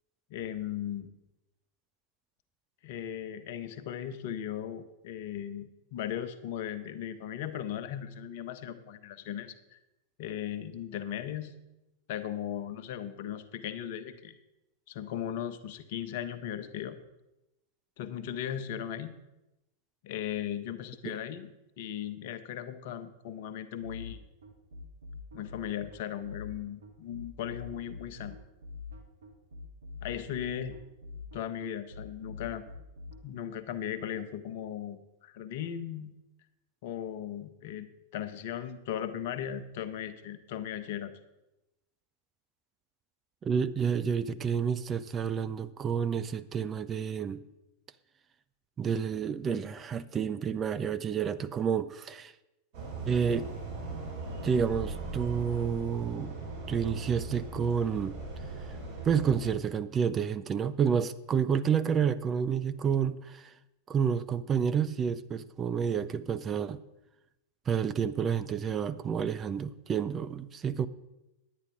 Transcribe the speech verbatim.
Em, eh, en ese colegio estudió eh, varios como de, de- de mi familia, pero no de la generación de mi mamá, sino como generaciones eh, intermedias. O sea, como, no sé, como primos pequeños de ella que son como unos, no sé, quince años mayores que yo. Entonces muchos de ellos estudiaron ahí. Eh, yo empecé a estudiar ahí y era, era como, ca- como un ambiente muy, muy familiar. O sea, era un, era un, un colegio muy, muy sano. Ahí estudié toda mi vida. O sea, nunca, nunca cambié de colegio. Fue como jardín o eh, transición, toda la primaria, todo mi, bache- todo mi bachillerato. Y, y- y ahorita que me estás hablando con ese tema de, del, del jardín, primaria, bachillerato, como, eh, digamos, tú, tú iniciaste con, pues, con cierta cantidad de gente, ¿no? Pues más, co- igual que la carrera, como inicié con, con unos compañeros y después como a medida que pasa, pasa el tiempo la gente se va como alejando, yendo, sí,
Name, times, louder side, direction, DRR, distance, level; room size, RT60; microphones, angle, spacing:
voice 1, 0.3-1.1 2.8-9.8 10.2-11.5 12.1-14.3 14.9-17.0 18.0-19.1 20.0-24.2 25.3-28.4 30.0-30.8 31.3-32.7 33.2-36.1 36.8-41.1, left 10 dB, 50° left, 11 dB, 0.8 m, -37 dB
sound 1, 23.8-33.2, left 3 dB, 70° right, 1.4 m, -44 dB
voice 2, 43.4-47.4 48.8-52.3 53.1-53.5 54.4-56.3 56.7-58.2 59.0-63.5 63.9-66.8 67.7-70.9, right 7 dB, 25° right, 13 dB, 0.4 m, -29 dB
sound 2, 52.7-59.5, right 3 dB, 50° right, 4.6 m, -39 dB
10.5 x 9.5 x 4.8 m, 0.94 s
figure-of-eight pair, 90°, 0 cm